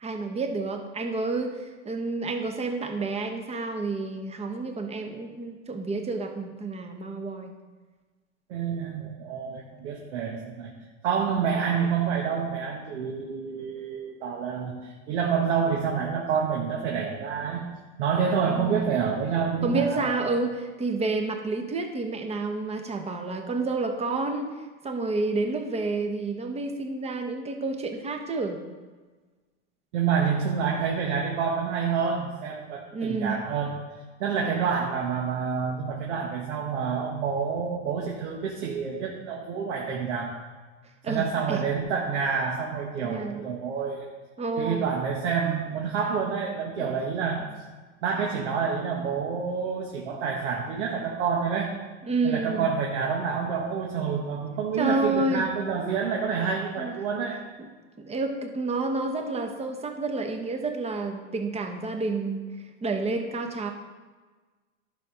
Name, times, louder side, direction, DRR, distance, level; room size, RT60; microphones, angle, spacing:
voice 1, 0.0-7.5 18.5-18.9 19.6-24.5 24.8-28.6 32.9-33.4 41.0-41.6 43.0-43.4 44.4-44.8 46.8-46.9 52.0-52.7 54.8-55.4 56.8-56.9 58.0-62.4 62.8-63.7, right 3 dB, 15° right, 5 dB, 1.1 m, -29 dB
voice 2, 8.5-10.7 11.0-17.6 18.0-20.2 29.9-33.8 34.2-40.4 41.1-44.1 44.6-47.5 48.0-51.7 52.2-57.4, right 6 dB, 70° right, -1 dB, 1.3 m, -28 dB
11.0 x 5.9 x 3.7 m, 1.3 s
hypercardioid pair, 110°, 37 cm